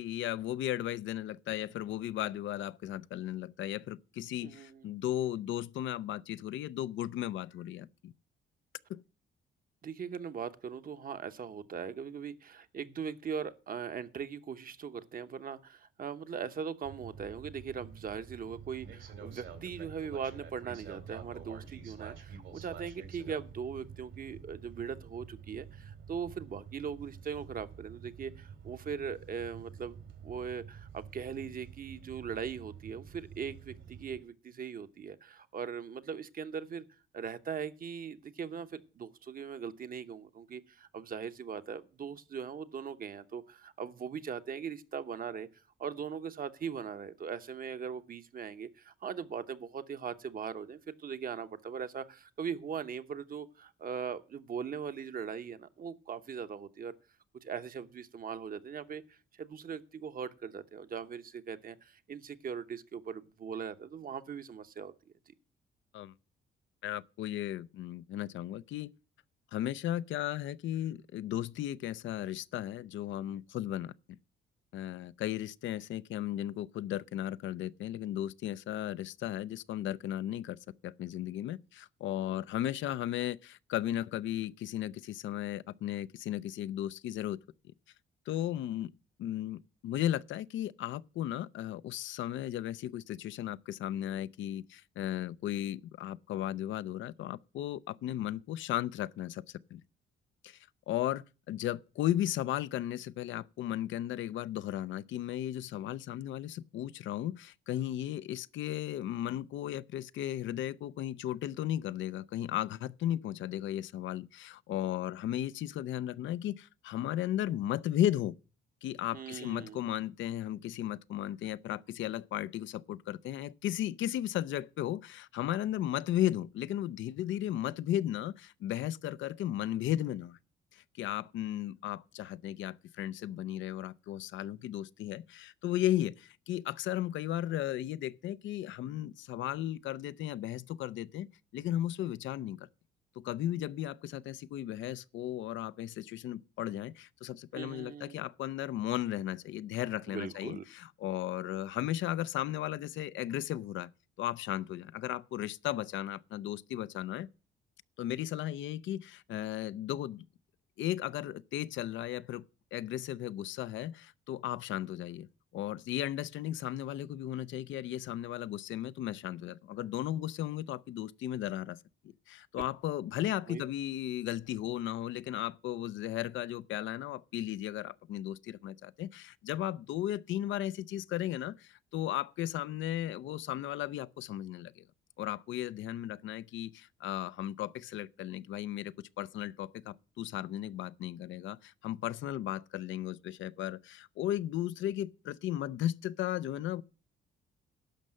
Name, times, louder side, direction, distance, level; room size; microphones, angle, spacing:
voice 1, 0.0-8.1 8.9-9.0 65.9-66.1 66.8-68.9 69.5-73.9 74.7-80.6 80.8-87.4 88.3-88.9 89.2-99.4 99.7-99.8 100.4-100.6 100.9-118.4 118.8-130.4 130.7-141.3 141.5-142.7 143.2-153.9 154.2-157.3 158.0-160.2 160.8-162.4 162.7-165.3 165.5-171.8 172.3-184.8 185.2-196.8, left 12 dB, 75° left, 0.5 m, -35 dB
voice 2, 4.4-4.9 9.8-30.0 30.2-36.8 37.1-45.5 45.8-56.9 57.4-64.9 65.3-65.4 119.1-119.8 147.5-148.2 150.1-150.6 173.5-173.6, right 7 dB, 45° right, 0.9 m, -40 dB
sound 1, 16.8-34.2, right 7 dB, 70° right, 2.4 m, -49 dB
11.5 x 5.4 x 7.6 m
cardioid pair, 90°, 20 cm